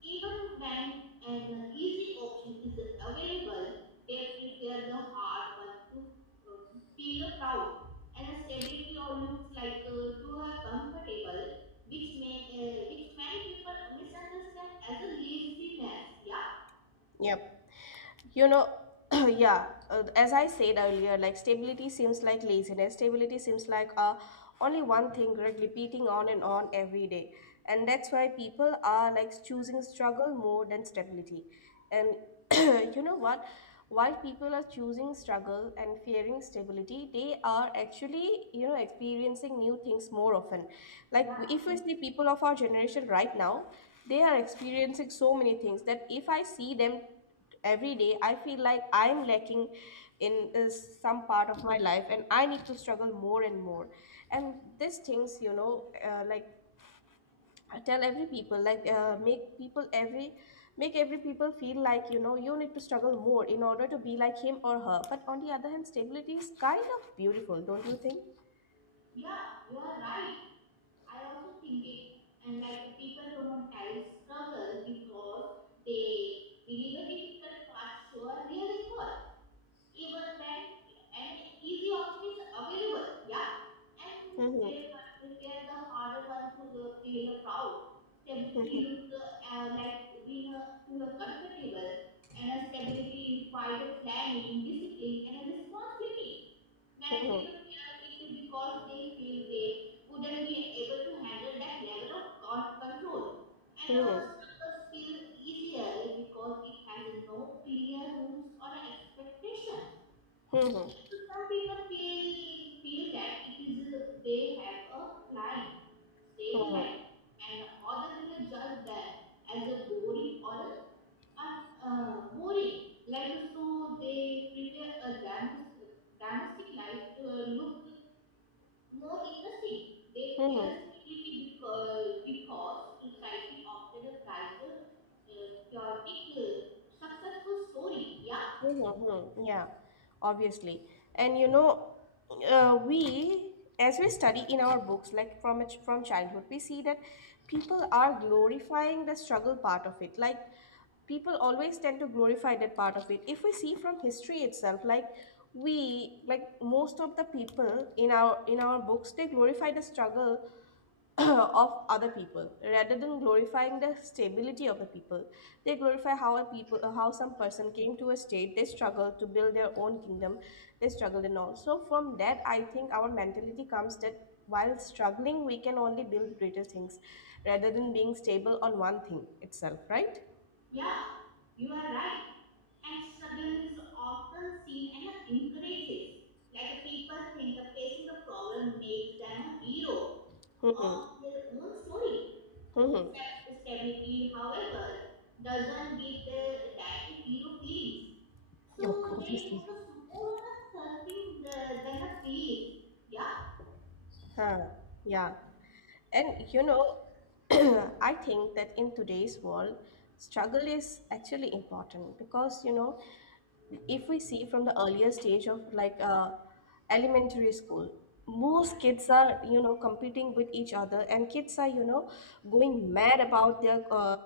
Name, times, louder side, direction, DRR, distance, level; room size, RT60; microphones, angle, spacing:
voice 1, 0.0-1.0 1.2-3.7 4.1-6.0 6.5-6.6 7.0-7.7 8.1-11.5 11.9-16.5 41.2-41.4 69.1-70.3 71.1-72.0 72.4-74.0 74.3-75.5 75.9-76.3 76.7-79.1 79.9-80.7 81.1-83.5 84.0-87.8 88.3-91.9 92.3-96.3 97.0-99.7 100.1-103.3 103.8-104.2 104.6-109.8 111.3-115.7 116.4-116.9 117.4-119.1 119.4-120.7 121.4-122.7 123.1-125.6 126.2-127.9 128.9-129.8 130.1-130.7 131.0-134.8 135.3-136.6 137.0-138.5 180.7-181.1 181.6-182.2 182.8-183.7 183.9-186.0 186.5-190.1 190.7-192.2 193.1-195.0 195.4-197.9 198.8-202.6 203.1-203.4 218.6-218.7, equal, 55° right, -6 dB, 5.4 m, -39 dB
voice 2, 17.7-18.7 19.1-27.3 27.6-31.4 31.9-32.2 32.5-43.6 44.1-47.0 47.6-56.4 56.8-56.9 57.7-60.3 60.8-68.2 84.4-84.7 88.5-88.9 97.2-97.4 103.9-104.2 110.5-110.9 116.5-116.9 130.4-130.8 138.6-139.7 140.2-140.8 141.1-141.8 142.3-143.5 143.8-150.4 151.1-160.4 161.2-174.1 174.5-179.2 179.6-180.1 190.6-191.0 192.8-193.1 198.8-199.6 204.4-204.7 205.0-205.4 206.1-206.9 207.5-209.8 210.3-213.2 213.7-216.3 216.9-217.9 218.3-224.2, left 4 dB, 30° left, 14 dB, 0.4 m, -30 dB
20.5 x 14.5 x 4.6 m, 0.78 s
omnidirectional pair, 1.1 m